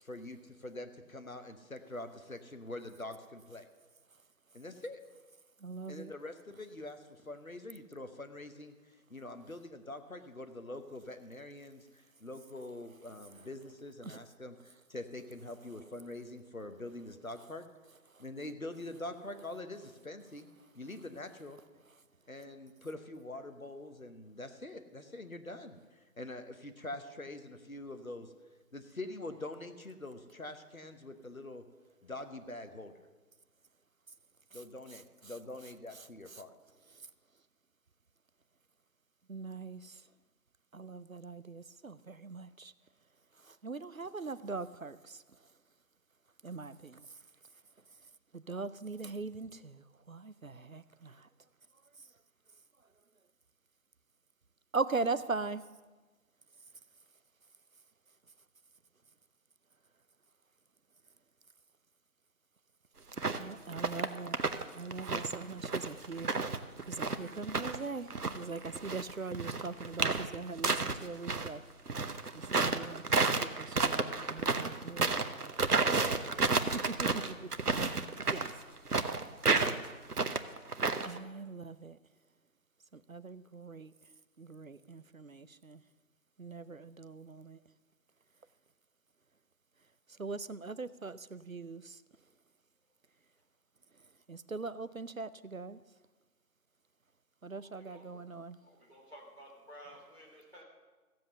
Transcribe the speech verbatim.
for you to, for them to come out and sector out the section where the dogs can play. And that's it. I love and then it. The rest of it, you ask for fundraiser, you throw a fundraising, you know, I'm building a dog park, you go to the local veterinarians, local um, businesses and ask them to, if they can help you with fundraising for building this dog park. And they build you the dog park, all it is is fencing. You leave the natural and put a few water bowls and that's it. That's it and you're done. And a, a few trash trays and a few of those. The city will donate you those trash cans with the little doggy bag holder. They'll donate. They'll donate that to your park. Nice. I love that idea so very much. And we don't have enough dog parks, in my opinion. The dogs need a haven too. Why the heck not? Okay, that's fine. I love that. I love that so much. He's like, here. He's like, here comes Jose. He's like, I see that straw you was talking about. He's like, I listened to a replay. Yes. I love it. Some other great, great information. Never a dull moment. So what's some other thoughts or views? It's still an open chat, you guys. What else y'all got going on?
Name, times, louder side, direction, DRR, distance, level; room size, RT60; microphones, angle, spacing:
voice 1, 0.0-3.7 4.5-5.0 5.9-8.7 9.1-17.6 18.2-21.6 22.3-28.3 28.7-31.6 32.0-33.0 34.5-36.5, left 2 dB, 60° left, 8 dB, 1.1 m, -45 dB
voice 2, 5.6-6.1 14.0-14.2 18.1-18.2 36.3-36.4 39.3-40.0 40.7-42.7 43.4-45.2 46.4-47.1 48.3-51.3 54.7-55.6 63.4-64.4 64.8-66.5 66.9-71.6 72.3-76.1 76.7-77.8 78.3-78.5 81.0-82.0 82.9-83.9 84.4-85.8 86.4-87.6 90.2-92.0 94.3-95.8 97.4-98.6, right 4 dB, 60° right, 16 dB, 0.5 m, -41 dB
sound 1, 63.1-63.4 63.7-64.6 64.9-67.8 68.1-71.5 71.9-81.2, right 3 dB, 75° right, 0.9 m, -31 dB
voice 3, 97.6-98.0 98.6-100.6, equal, 40° left, -4 dB, 3.4 m, -53 dB
15.5 x 7.8 x 6.8 m, 1.3 s
figure-of-eight pair, 180°, 46 cm